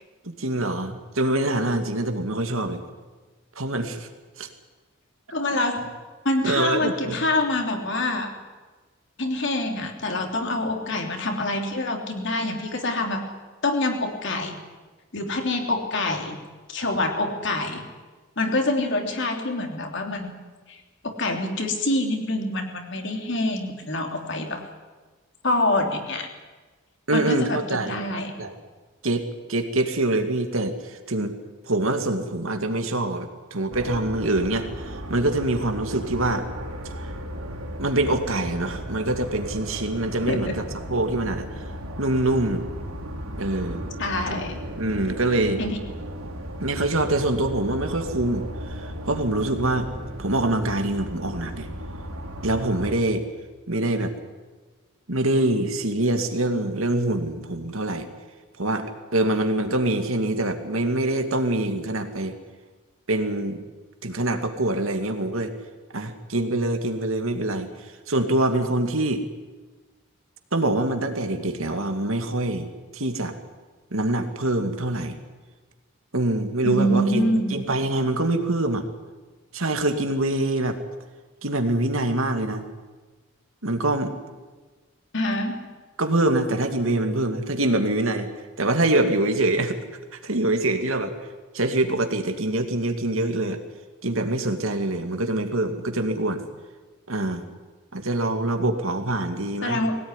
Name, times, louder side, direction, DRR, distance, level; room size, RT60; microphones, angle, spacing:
voice 1, 0.2-2.8 3.6-4.1 4.4-4.5 6.4-7.2 27.1-28.0 28.4-28.5 29.0-29.2 29.5-31.4 31.6-36.5 37.8-40.6 40.9-41.7 42.0-42.6 43.4-43.8 44.3-44.5 44.8-45.6 46.6-49.9 50.2-51.7 52.4-53.2 53.7-54.1 55.1-58.1 58.6-62.3 63.1-63.6 64.0-65.5 65.9-69.2 70.5-72.7 72.9-73.4 73.9-75.2 76.1-78.9 79.5-80.8 81.4-82.6 83.6-84.1 86.0-88.3 88.6-89.8 90.1-91.1 91.5-93.6 94.0-96.4 97.1-97.5 97.9-99.8, right 2 dB, 75° right, 6 dB, 2.4 m, -25 dB
voice 2, 5.3-6.0 6.2-8.3 9.2-13.3 13.6-14.6 15.1-16.4 16.7-17.8 18.4-20.3 20.7-24.7 25.4-26.3 27.1-28.3 40.3-40.5 44.0-44.6 45.6-45.8 76.6-77.6 85.1-85.7 99.6-99.9, left 1 dB, 55° left, 3 dB, 3.2 m, -26 dB
sound 1, 33.7-52.9, equal, 90° right, 3.4 m, -35 dB
21.5 x 17.5 x 9.9 m, 1.3 s
head